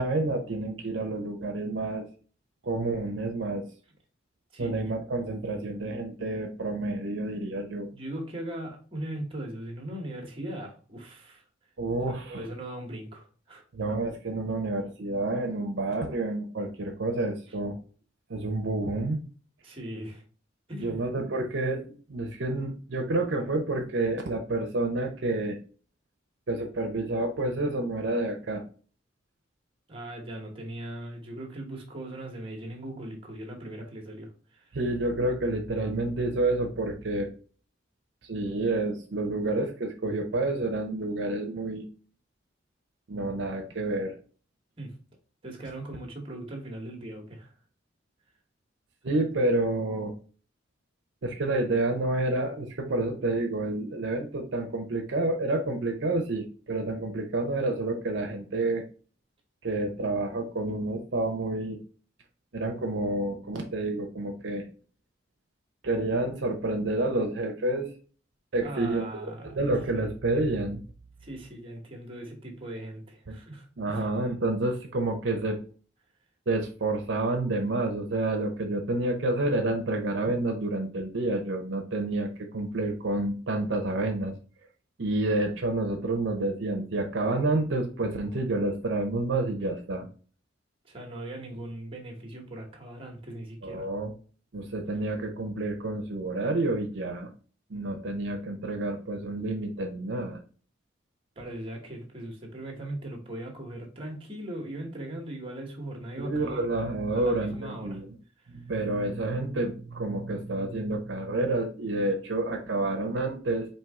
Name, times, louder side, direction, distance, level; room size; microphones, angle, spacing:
voice 1, 0.0-2.1 2.6-3.7 4.6-7.9 11.8-12.4 13.7-17.8 18.3-19.2 20.8-25.6 26.5-28.6 34.7-37.3 38.3-41.8 43.1-44.2 49.0-50.1 51.2-58.8 59.6-61.8 62.5-64.6 65.8-67.9 68.5-69.1 69.4-70.8 73.8-75.6 76.5-84.3 85.0-90.1 93.6-94.1 94.5-97.3 97.7-100.4 106.2-108.0 108.5-113.7, right 2 dB, 70° right, 0.6 m, -29 dB
voice 2, 7.9-11.4 12.2-13.6 17.5-17.6 19.6-20.2 20.7-21.0 29.9-34.7 44.8-45.0 45.4-47.5 68.6-70.1 71.2-74.1 90.8-93.9 101.4-106.6 107.1-108.0 108.4-108.6, right 1 dB, 30° right, 1.1 m, -39 dB
4.4 x 2.7 x 3.5 m
head